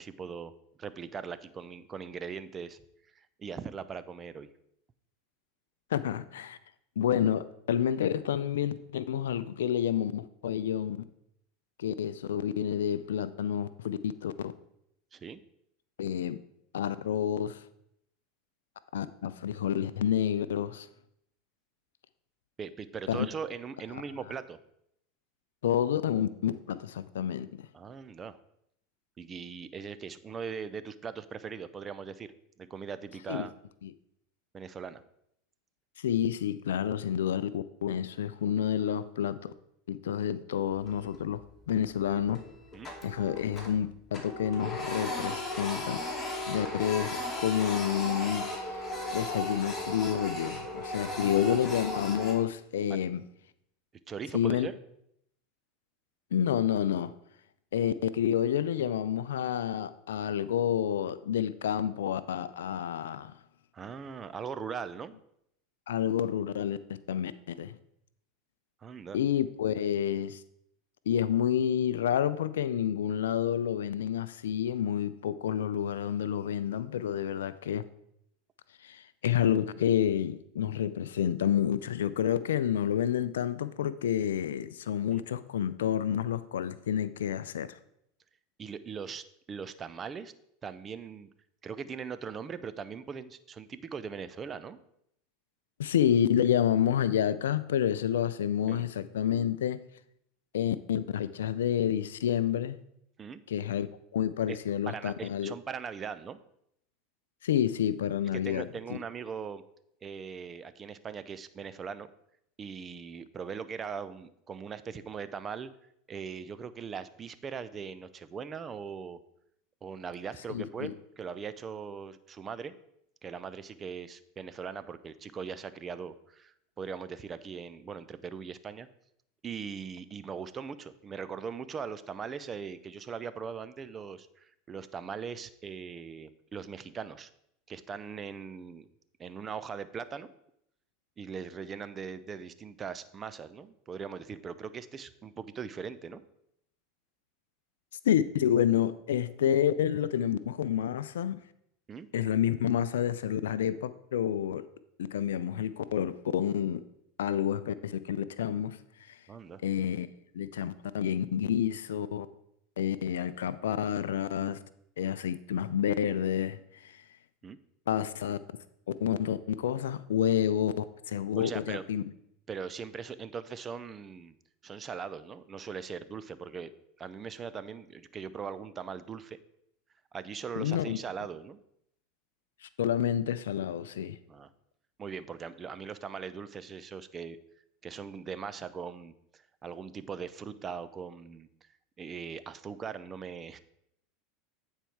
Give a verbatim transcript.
si puedo replicarla aquí con, con ingredientes y hacerla para comer hoy. Bueno, realmente también tenemos algo que le llamamos pabellón, que eso viene de plátano frito, ¿Sí? eh, arroz, a- a frijoles negros, Pe- pe- Pero todo hecho en un, en un mismo plato. todo en un mismo plato exactamente. Anda. Y, y ese que es uno de, de tus platos preferidos, podríamos decir, de comida típica Sí, sí, venezolana. sí, sí, claro, sin duda alguna. Eso es uno de los platos favoritos de todos nosotros los venezolanos. ¿Mm? Es, es un plato que nos representa, ya que es como un desayuno criollo. O sea, criollo le llamamos, Vale. eh, ¿El chorizo sí, puede me, ser? no, no, no. Eh, criollo le llamamos a, a algo del campo, a, a Ah, algo rural, ¿no? algo rural exactamente. Anda. Y pues, y es muy raro porque en ningún lado lo venden así, en muy pocos los lugares donde lo vendan, pero de verdad que es algo que nos representa mucho. Yo creo que no lo venden tanto porque son muchos contornos los cuales tienen que hacer. Y lo- los, los tamales también, creo que tienen otro nombre, pero también pueden, son típicos de Venezuela, ¿no? Sí, le llamamos hallacas, pero eso lo hacemos ¿Sí? exactamente en, en las fechas de diciembre, ¿Mm? que es algo muy Eh, parecido a los para, na- eh, son tamales. para Navidad, ¿no? Sí, sí, para Es que tengo, Navidad, tengo un sí. amigo eh, aquí en España que es venezolano y probé lo que era un- como una especie como de tamal, eh, yo creo que en las vísperas de Nochebuena o, o Navidad creo que Sí, fue, sí. que lo había hecho su madre, que la madre sí que es venezolana porque el chico ya se ha criado, podríamos decir, aquí en, bueno, entre Perú y España. Y, y me gustó mucho, me recordó mucho a los tamales eh, que yo solo había probado antes, los, los tamales, eh, los mexicanos que están en, en una hoja de plátano y les rellenan de, de distintas masas, ¿no? Podríamos decir, pero creo que este es un poquito diferente, ¿no? Sí, sí, bueno, este lo tenemos con masa. ¿Mm? Es la misma masa de hacer la arepa, pero le cambiamos el color con algo especial que le echamos. Anda. Eh, le echamos también guiso, eh, alcaparras, eh, aceitunas verdes, ¿Mm? pasas, un montón de cosas, huevos, O sea, pero, cebolla, pimiento. pero siempre so- entonces son, son salados, ¿no? No suele ser dulce, porque a mí me suena también que yo probé algún tamal dulce. Allí solo los No, hacéis salados, ¿no? solamente salado, sí. Ah, muy bien, porque a a mí los tamales dulces, esos que, que son de masa con algún tipo de fruta o con eh, azúcar, no me,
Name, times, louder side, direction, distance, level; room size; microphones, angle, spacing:
voice 1, 0.0-2.8 3.2-4.5 15.1-15.4 22.6-24.6 27.7-28.4 29.2-32.3 32.6-33.5 34.5-35.0 42.7-42.9 51.0-51.6 52.9-53.0 54.1-54.8 63.7-65.1 68.8-69.2 85.1-85.2 88.6-90.3 90.6-91.3 91.6-94.8 98.7-98.8 103.2-103.4 104.5-104.6 104.9-106.4 108.3-109.6 110.0-112.1 112.6-115.7 116.1-119.2 119.8-122.7 123.2-128.9 129.4-137.3 137.7-138.9 139.2-140.3 141.2-146.2 151.9-152.1 159.3-159.6 167.4-167.6 171.4-171.8 172.5-174.4 174.6-176.7 177.0-179.4 180.1-181.6 184.3-184.5 185.0-187.4 187.8-191.7 192.0-193.6, right 6 dB, 30° right, 0.5 m, -40 dB
voice 2, 5.9-6.6 7.0-11.0 11.8-14.5 16.0-16.4 16.7-17.6 18.9-20.9 23.1-23.3 25.6-27.5 33.3-33.5 33.8-33.9 36.0-39.5 39.9-41.4 41.7-42.4 43.0-46.0 46.5-48.8 49.1-53.2 54.3-54.7 56.3-57.1 57.7-63.3 65.9-67.3 67.6-67.8 69.1-70.4 71.1-77.8 78.8-87.8 95.8-99.8 100.5-102.8 103.5-105.5 107.4-109.0 120.5-120.9 148.0-151.4 152.1-154.7 155.0-156.8 157.2-158.8 159.6-160.1 160.3-162.3 162.8-164.6 165.0-166.9 167.9-168.4 169.0-172.0 180.6-181.0 182.6-184.2, left 10 dB, 85° left, 0.4 m, -29 dB
Printer, 40.7-41.4 41.7-41.9 42.3-43.9 44.1-52.3, left 1 dB, 25° left, 2.2 m, -36 dB
9.0 x 4.5 x 4.6 m
hypercardioid pair, 95°, 0 cm